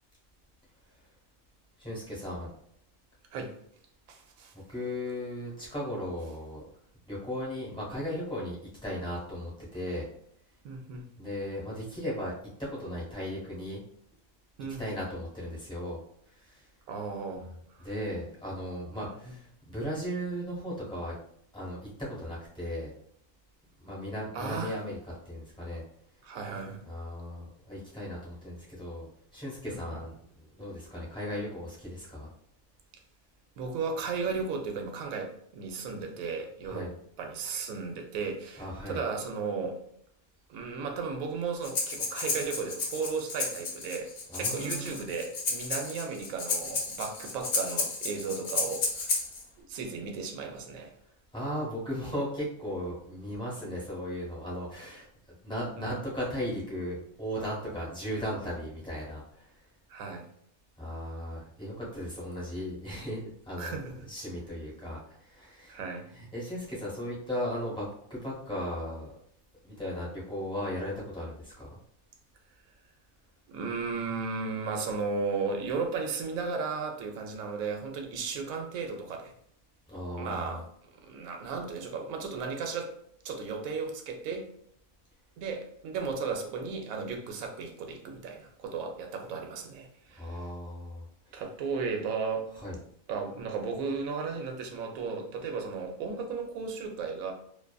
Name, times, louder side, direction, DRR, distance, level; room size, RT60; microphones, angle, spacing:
voice 1, 1.8-2.5 4.7-6.6 7.1-10.0 11.2-12.3 12.6-13.8 14.8-16.0 16.3-16.7 17.8-21.2 21.5-22.9 23.8-25.8 26.8-32.3 36.6-36.9 38.6-39.0 44.3-45.0 51.3-55.1 55.4-59.6 60.8-63.8 64.1-65.8 66.1-69.1 69.6-71.8 79.9-80.6 90.2-91.4 92.6-92.8, equal, 5° left, -7 dB, 0.7 m, -36 dB
voice 2, 4.1-4.5 10.6-11.1 14.6-14.8 16.9-17.4 17.8-17.9 19.3-19.4 24.3-24.8 26.2-26.8 29.7-29.8 33.6-36.9 37.2-39.8 40.5-49.1 49.6-50.9 55.8-55.9 59.9-60.2 63.6-64.1 65.7-66.1 73.5-79.3 80.2-80.6 81.0-82.9 83.2-84.5 85.4-90.4 91.3-92.5 93.1-97.3, right 4 dB, 75° right, 4 dB, 0.9 m, -35 dB
Breathing, 41.6-49.4, left 3 dB, 55° left, 0.7 m, -32 dB
2.6 x 2.4 x 2.2 m, 0.68 s
omnidirectional pair, 1.5 m